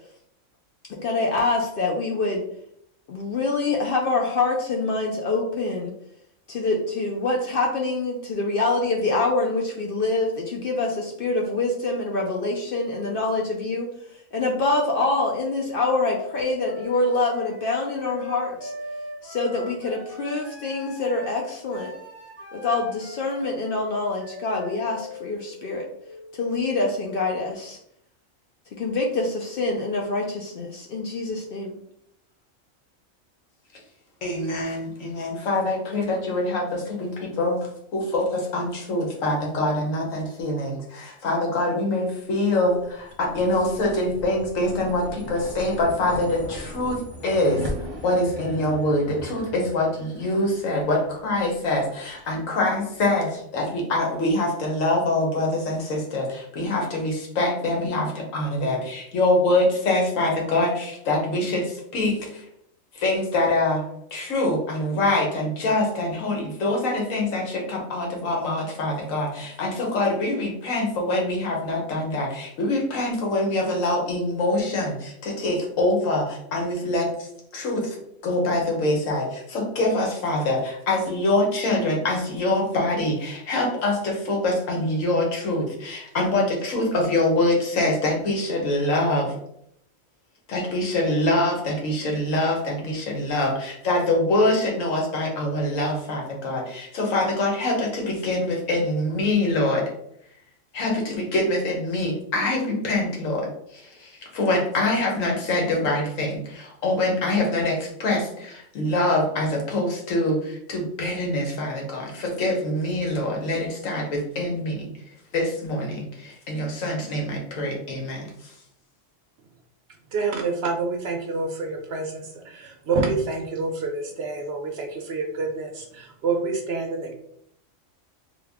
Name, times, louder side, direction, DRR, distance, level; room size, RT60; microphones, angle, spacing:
voice 1, 0.9-2.4 3.1-5.9 6.5-18.7 19.2-21.9 22.5-25.9 26.3-27.8 28.7-31.8, left 3 dB, 60° left, 0 dB, 0.6 m, -25 dB
Wind instrument woodwind instrument, 16.6-26.4, left 3 dB, 20° left, 0.9 m, -40 dB
voice 2, 34.2-37.6 37.9-47.7 48.0-62.4 62.9-63.8 64.1-78.0 78.2-89.3 90.5-99.8 100.7-114.9 115.3-118.5, left 2 dB, 80° left, 0 dB, 1.3 m, -24 dB
sound 1, 42.6-53.1, equal, 30° right, 0.5 m, -39 dB
voice 3, 120.1-127.2, right 3 dB, 65° right, 2 dB, 0.7 m, -27 dB
3.4 x 2.3 x 3.4 m, 0.73 s
omnidirectional pair, 1.3 m